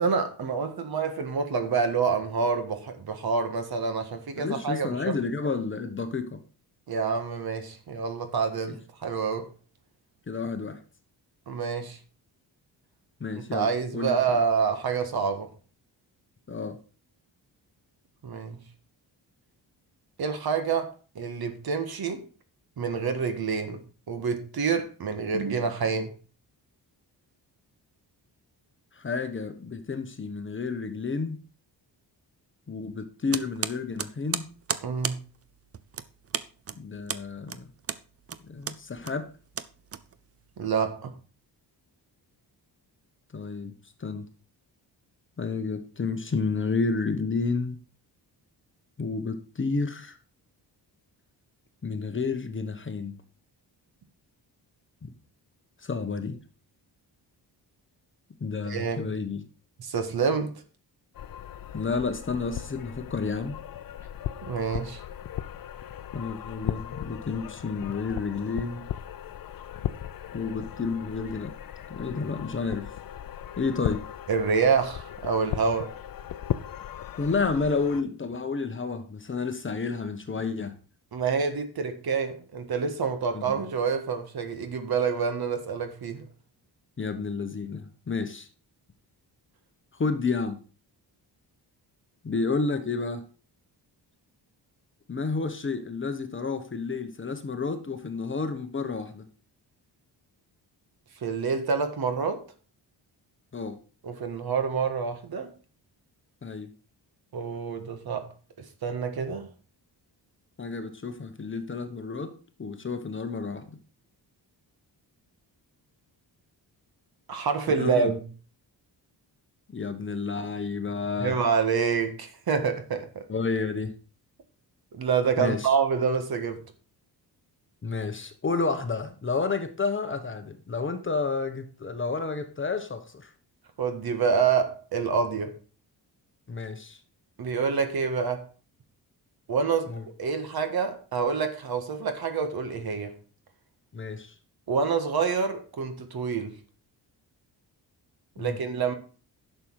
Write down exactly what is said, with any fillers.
انا انا قلت المايه في المطلق بقى، اللي هو انهار، بح- بحار مثلا، عشان في كذا معلش يا حاجه اسطى، انا عايز بشوفها. الاجابه الدقيقه. يا عم ماشي، يلا اتعادلت، حلو قوي. كده واحد واحد. ماشي. انت ماشي يلا عايز قول لي سؤال. بقى حاجه صعبه. اه. ماشي. ايه الحاجه اللي بتمشي من غير رجلين وبتطير من غير جناحين؟ حاجه بتمشي من غير رجلين وبتطير من غير جناحين. مم. ده السحاب. لا. طيب استنى. حاجة بتمشي من غير رجلين وبتطير من غير جناحين. صعبة دي. ده تبقى ايه؟ ايه دي؟ استسلمت. لا لا استنى بس سيبني افكر يا عم. ماشي. حاجة بتمشي من غير رجلين وبتطير من غير جناح. ايه ده؟ لا مش عارف. ايه طيب؟ الرياح او الهواء. والله عمال اقول طب هقول الهوا، بس انا لسه قايلها من شوية. ما هي دي التركاية، انت لسه متوقعها من شوية، فمش هيجي يجي في بالك بقى ان انا اسألك فيها. يا ابن اللذينة ماشي. خد دي يا عم. بيقول لك ايه بقى؟ ما هو الشيء الذي تراه في الليل ثلاث مرات وفي النهار مرة واحدة؟ في الليل ثلاث مرات، اه. وفي النهار مرة واحدة. ايوه. اوه ده صعب، استنى كده. حاجة بتشوفها في الليل ثلاث مرات وبتشوفها في النهار مرة واحدة. حرف ايه هو؟ اللام. يا ابن اللعيبة. عيب عليك. هي دي. لا ده كان ماشي. صعب ده، بس جبته. ماشي قول واحدة، لو أنا جبتها أتعادل، لو أنت جبت لو أنا ما جبتهاش هخسر. خد دي بقى القاضية. ماشي. بيقول لك ايه بقى؟ وانا قول. ايه الحاجة، هقول لك هوصف لك حاجة وتقول ايه هي. ماشي. وانا صغير كنت طويل، لكن مم. لم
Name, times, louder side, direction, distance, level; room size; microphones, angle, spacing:
voice 1, 0.0-5.2 6.9-9.5 11.5-12.0 13.3-15.5 18.2-18.6 20.2-22.2 22.8-23.8 24.1-26.1 34.8-35.2 40.6-41.2 58.6-59.0 59.8-60.5 64.4-65.0 74.3-75.9 81.1-86.2 101.2-102.4 104.0-105.5 107.3-109.5 117.3-118.3 121.2-123.2 124.9-126.6 133.8-135.5 137.4-138.5 139.5-139.9 140.2-143.1 144.7-146.6 148.4-148.9, right 5 dB, 60° right, 1.7 m, -27 dB
voice 2, 4.4-6.4 10.3-10.8 13.2-13.7 13.9-14.1 16.5-16.8 28.9-31.4 32.7-34.5 36.8-37.6 38.4-39.3 43.3-43.7 44.0-44.3 45.4-47.8 49.0-50.2 51.8-53.2 55.0-55.1 55.8-56.4 58.4-59.4 61.7-63.6 66.1-68.8 70.3-71.5 71.9-72.9 73.6-74.1 77.2-80.7 83.3-83.5 87.0-88.5 90.0-90.6 92.2-93.2 95.1-99.3 103.5-103.8 106.4-106.7 110.6-113.8 117.8-118.1 119.7-121.4 123.3-123.9 125.4-125.7 127.8-133.3 136.5-137.0 139.9-140.0 143.9-144.3 148.4-148.6, left 4 dB, 30° left, 1.1 m, -30 dB
sound 1, 33.3-40.5, right 7 dB, 35° right, 0.6 m, -35 dB
sound 2, 61.1-78.0, left 10 dB, 55° left, 0.6 m, -37 dB
11.0 x 6.7 x 4.7 m
wide cardioid pair, 165°, 42 cm